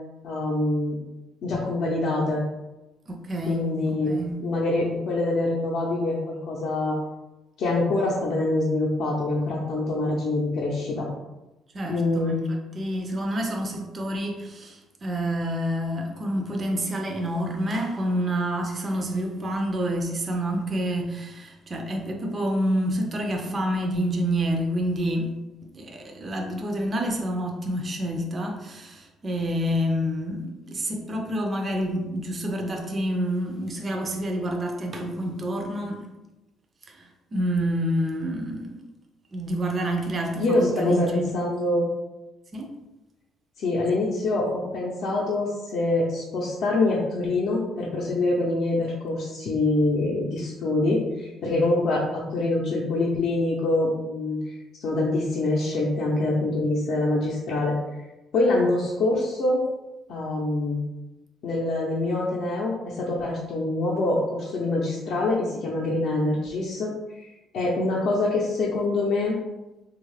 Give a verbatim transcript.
uhm, già convalidate. Okay, Quindi okay. magari quelle delle rinnovabili è qualcosa che ancora sta venendo sviluppato, che ancora ha tanto margine di crescita. Certo, ma Mhmm, infatti secondo me sono settori eh, con un potenziale enorme, con una- si stanno sviluppando e si stanno anche, cioè è, è proprio un settore che ha fame di ingegneri, quindi eh, la tua triennale è stata un'ottima scelta. E, se proprio magari, giusto per darti, mm, visto che hai la possibilità di guardarti anche un po' intorno, mm, di guardare anche le altre io facoltà stavo di ingegneria. pensando, Sì? sì, all'inizio ho pensato se spostarmi a Torino per proseguire con i miei percorsi di studi, perché comunque a Torino c'è il Policlinico, mh, sono tantissime le scelte anche dal punto di vista della magistrale. Poi l'anno scorso, ehm, nel, nel mio Ateneo è stato aperto un nuovo corso di magistrale che si chiama Green Energies. È una cosa che secondo me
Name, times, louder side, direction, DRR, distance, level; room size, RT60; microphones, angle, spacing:
voice 1, 0.2-1.0 1.4-2.4 3.5-4.1 4.4-7.0 7.6-11.1 11.9-12.4 40.4-41.9 43.6-54.5 54.8-57.8 58.3-59.6 60.1-60.8 61.4-69.4, left 2 dB, 55° left, -5 dB, 0.6 m, -25 dB
voice 2, 3.1-4.4 11.7-12.4 12.7-25.3 25.7-36.1 36.8-38.8 39.3-41.4 42.5-42.7, equal, 25° right, 1 dB, 0.4 m, -28 dB
3.5 x 2.3 x 3.2 m, 1.0 s
cardioid pair, 145°, 0 cm